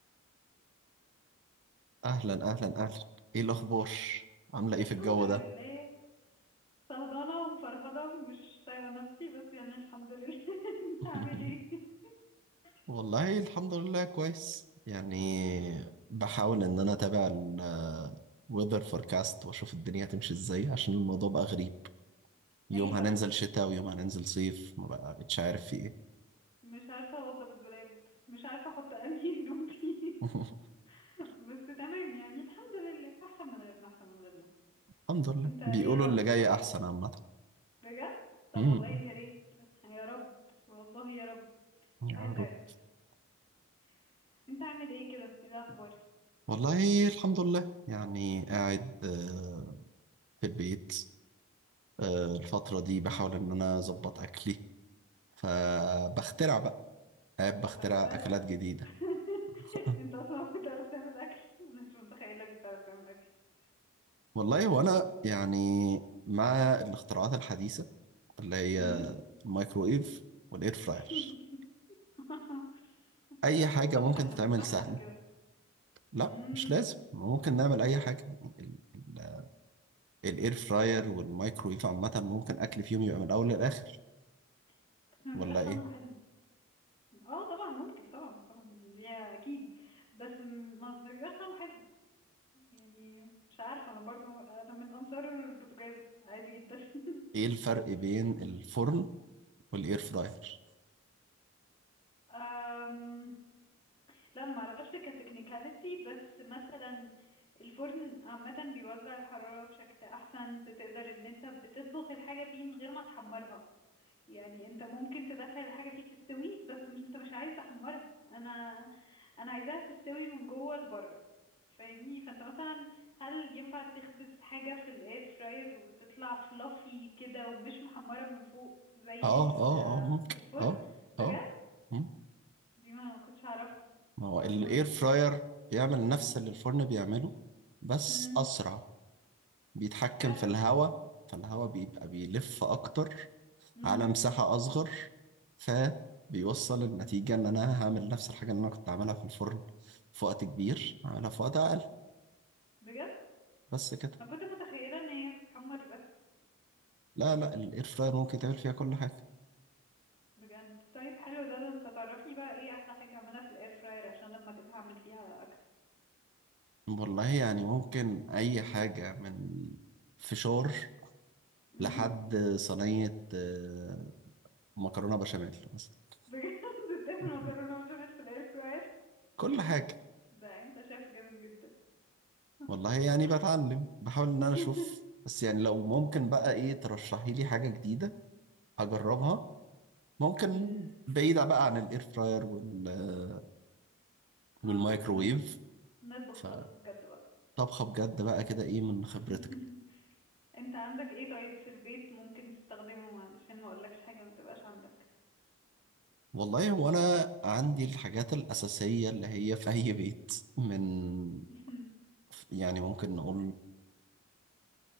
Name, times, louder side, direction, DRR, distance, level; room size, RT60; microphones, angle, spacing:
voice 1, 2.0-3.0 3.3-4.2 4.5-5.4 11.1-11.5 12.9-18.2 18.5-21.7 22.7-25.9 30.3-30.5 35.1-37.1 38.6-39.0 42.0-42.5 46.5-49.8 50.4-51.0 52.0-54.6 55.4-56.8 57.4-58.9 59.9-60.0 64.3-67.9 68.4-69.2 69.4-70.2 70.5-71.3 73.4-75.0 76.1-79.5 80.2-83.8 85.3-85.8 97.3-99.1 99.7-100.6 129.2-130.3 130.6-130.8 131.2-131.4 131.9-132.1 134.2-135.4 135.7-137.3 137.8-138.8 139.7-141.0 141.3-143.3 143.8-145.1 145.6-146.0 146.3-149.6 149.9-151.9 153.7-154.2 157.2-159.1 166.9-169.8 170.2-170.9 171.8-174.1 174.8-175.9 179.4-179.9 182.7-184.7 185.3-188.1 188.8-189.4 190.2-193.4 194.6-195.5 196.4-196.6 197.6-199.4 206.3-211.4 212.3-213.5, right 4 dB, 60° right, 14 dB, 0.5 m, -32 dB
voice 2, 4.8-5.9 6.9-11.6 12.0-12.1 22.7-23.1 26.6-28.0 28.3-30.1 30.9-34.5 35.4-36.7 37.8-38.2 38.5-39.3 39.8-40.3 40.7-41.5 42.2-42.6 44.5-46.0 57.6-57.7 58.0-58.5 59.0-63.1 68.8-69.1 70.9-71.2 72.3-72.8 73.4-73.8 74.3-74.5 74.8-75.1 76.1-76.9 85.2-86.1 87.1-91.8 92.5-97.2 102.3-103.3 104.1-107.3 107.6-113.6 114.3-116.0 116.3-121.2 121.8-128.7 129.0-130.1 130.3-130.7 131.2-131.4 132.8-133.8 134.3-135.1 138.1-138.4 140.2-140.5 143.7-144.1 152.8-153.1 154.3-156.0 160.4-165.5 171.7-172.0 176.3-178.8 180.3-181.7 182.6-182.7 183.2-183.4 184.3-184.9 190.4-190.9 194.6-195.3 196.0-197.2 199.1-199.4 199.7-200.0 200.5-204.9 211.5-211.9, equal, 25° left, -1 dB, 2.6 m, -44 dB
16.5 x 12.5 x 4.1 m, 1.1 s
head